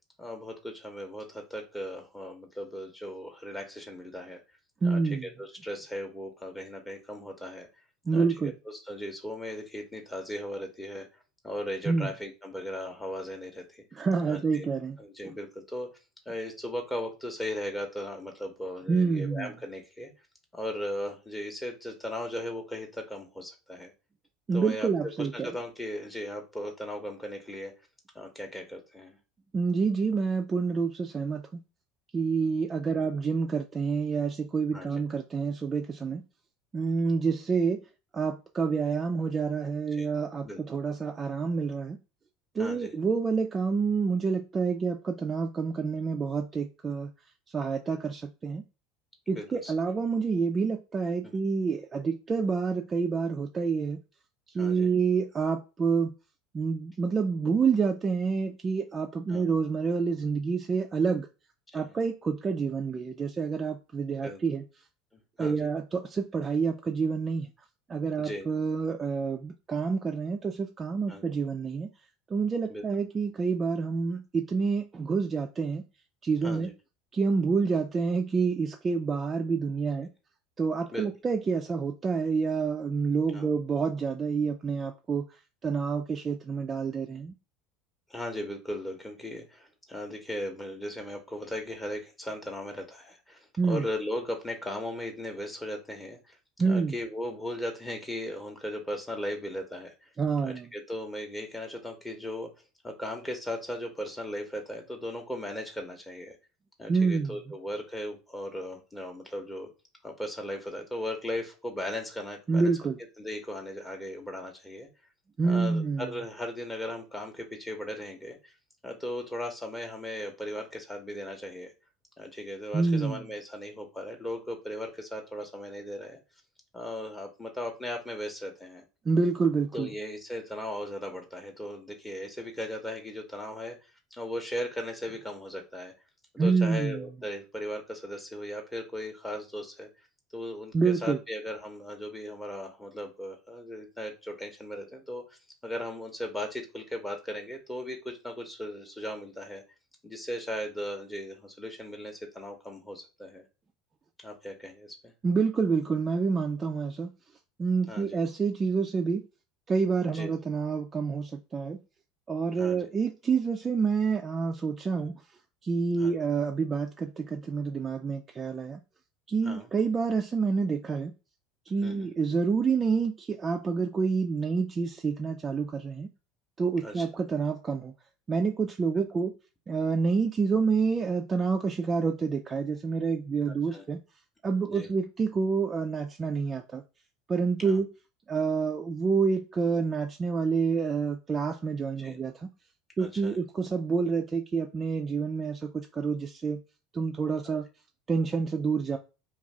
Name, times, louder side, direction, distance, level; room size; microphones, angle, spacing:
voice 1, 0.2-4.4 4.8-7.7 8.1-11.1 11.4-13.8 14.3-14.7 15.0-15.9 16.3-20.1 20.5-23.9 24.5-27.7 28.1-29.2 32.8-33.1 34.7-35.0 39.9-40.1 40.4-40.6 42.6-42.9 49.3-49.7 51.2-51.4 54.6-54.9 59.3-59.5 61.7-61.9 64.2-64.4 65.4-65.7 68.2-68.5 71.1-71.2 72.7-72.8 76.4-76.7 80.0-80.1 80.9-81.1 83.3-83.5 88.1-96.4 96.7-99.9 100.4-102.5 102.8-106.3 106.8-109.7 110.0-112.7 113.2-114.9 115.5-118.5 118.8-121.7 122.2-126.2 126.7-128.9 129.7-133.8 134.2-135.9 136.3-139.9 140.3-149.6 150.0-153.4 154.2-155.1 157.9-158.2 160.1-160.3 162.6-162.9 164.9-165.1 166.0-166.2 169.4-169.7 171.8-172.1 176.8-177.0 183.7-183.8 184.7-184.9 187.6-187.8 192.0-192.2 193.0-193.4 197.4-197.6, left 1 dB, 15° left, 0.8 m, -37 dB
voice 2, 4.8-5.3 8.1-8.5 11.9-12.1 13.9-15.0 18.9-19.5 24.5-25.5 29.5-31.6 32.1-36.2 36.7-37.8 38.1-42.0 42.6-47.1 47.5-48.6 49.3-54.0 54.5-56.1 56.5-61.3 61.7-64.6 65.4-67.5 67.9-71.9 72.3-75.8 76.2-76.7 77.1-80.1 80.6-85.2 85.6-87.3 93.6-93.8 96.6-96.9 100.2-100.7 106.9-107.4 112.5-113.0 115.4-116.1 122.7-123.3 129.1-129.9 136.4-137.0 140.7-141.2 155.2-157.1 157.6-159.2 159.7-161.8 162.3-165.2 165.6-168.8 169.3-171.1 171.7-176.1 176.6-177.9 178.3-179.3 179.7-184.0 184.4-186.8 187.3-187.9 188.3-192.5 193.0-196.6 196.9-197.7 198.1-199.0, right 5 dB, 30° right, 0.3 m, -28 dB
2.5 x 2.3 x 3.2 m
hypercardioid pair, 85°, 0 cm